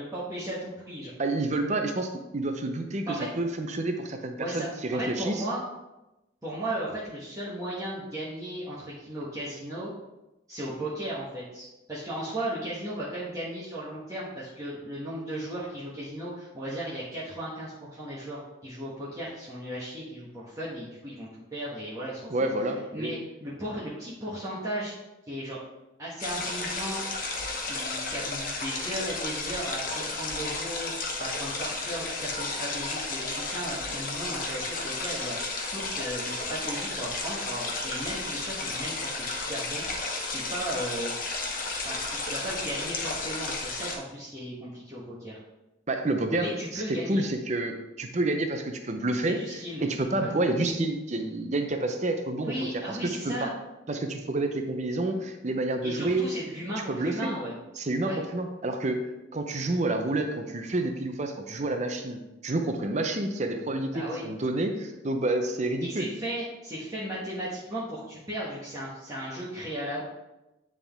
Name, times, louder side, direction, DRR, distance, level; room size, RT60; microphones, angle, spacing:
voice 1, 0.0-1.1 3.1-3.3 4.4-5.6 6.4-9.9 10.5-22.3 22.9-24.9 25.3-25.6 26.0-27.0 27.6-39.9 40.3-41.1 41.8-45.4 46.3-47.2 49.2-49.9 50.1-50.3 52.4-53.5 55.8-57.5 58.0-58.2 63.9-64.3 65.8-70.0, right 1 dB, 15° right, -9 dB, 1.1 m, -36 dB
voice 2, 1.2-5.4 22.3-23.1 45.9-53.5 53.9-56.2 56.9-57.4 57.8-66.1, right 2 dB, 35° right, 5 dB, 0.6 m, -29 dB
sound 1, 26.2-44.0, left 3 dB, 45° left, 0.8 m, -33 dB
9.5 x 3.7 x 3.5 m, 0.99 s
head